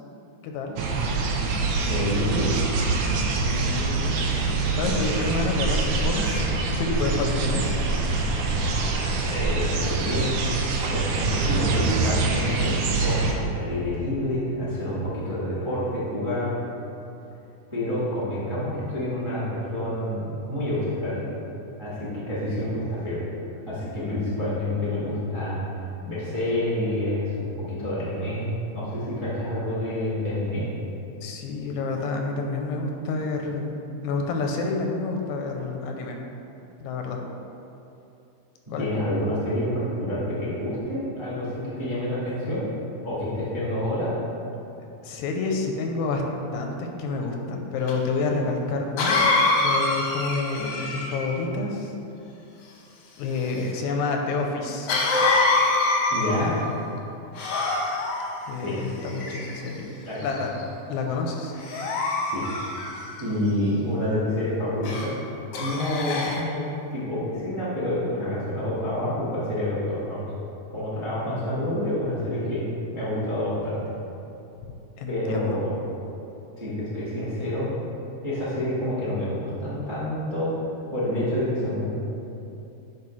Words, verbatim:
¿Qué tal? ¿Sabes? ¿De qué manera que hablas de cosas? ¿Qué tipo de espacio tienes? Libre, hacer un poquito de deporte, jugar, pero convengamos que estoy en una región muy austral, así que casi siempre está feo. Así que principalmente me gusta ver series, un poquito de anime. No sé si cachas algo de, de anime. Sí, la verdad, a mí también me gusta ver, me gustan las series y también me gusta ver anime, la verdad. ¿Cuál? ¿Tienes alguna serie en particular que te guste? ¿Algo así que te llame la atención? ¿O que estés viendo ahora? Series sí tengo bastantes que me gustan, pero te voy a recalcar una eh, como de mis favoritas. Eh, se llama The Office. Ya, Eh, me sí, gusta mucho esa serie. la ¿La, la, la conoces? sí. Y una de mis series favoritas, no tipo oficina, pero relacionado a trabajo, igual sería Doctor House. Como trabajo en salud, es una serie que me ha gustado bastante. Entiendo. Pero si te soy sincero, esas series como que no me gustan tanto por el hecho de que son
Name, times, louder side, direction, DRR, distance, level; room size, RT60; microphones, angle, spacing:
voice 1, 0.4-0.8 3.4-6.4 6.8-7.9 31.2-33.8 34.0-36.2 36.8-37.2 38.7-38.9 45.0-46.2 46.5-49.2 49.6-51.9 53.2-54.9 58.5-59.9 60.2-60.5 60.9-61.6 63.0-63.1 75.0-75.6, left 3 dB, 85° left, 2 dB, 2.0 m, -29 dB
sound 1, 0.8-13.3, right 3 dB, 85° right, 1.2 m, -25 dB
voice 2, 1.9-2.5 9.3-10.4 10.9-16.5 17.7-21.2 21.8-23.2 23.7-25.6 26.0-28.5 28.7-30.6 38.8-42.7 43.0-44.1 56.1-56.6 58.6-58.7 60.0-60.4 62.3-62.4 63.2-65.1 65.6-70.2 70.7-72.6 72.9-73.8 75.1-75.8 76.6-77.7 78.2-80.5 80.9-81.8, left 1 dB, 15° right, -9 dB, 0.9 m, -28 dB
Cough, 47.9-48.0 49.0-51.3 54.9-56.6 57.3-58.2 59.0-59.7 60.3-60.6 61.6-63.2 64.8-65.1 65.5-66.4, left 3 dB, 65° left, 1.7 m, -25 dB
9.4 x 5.7 x 3.2 m, 2.8 s
omnidirectional pair, 3.4 m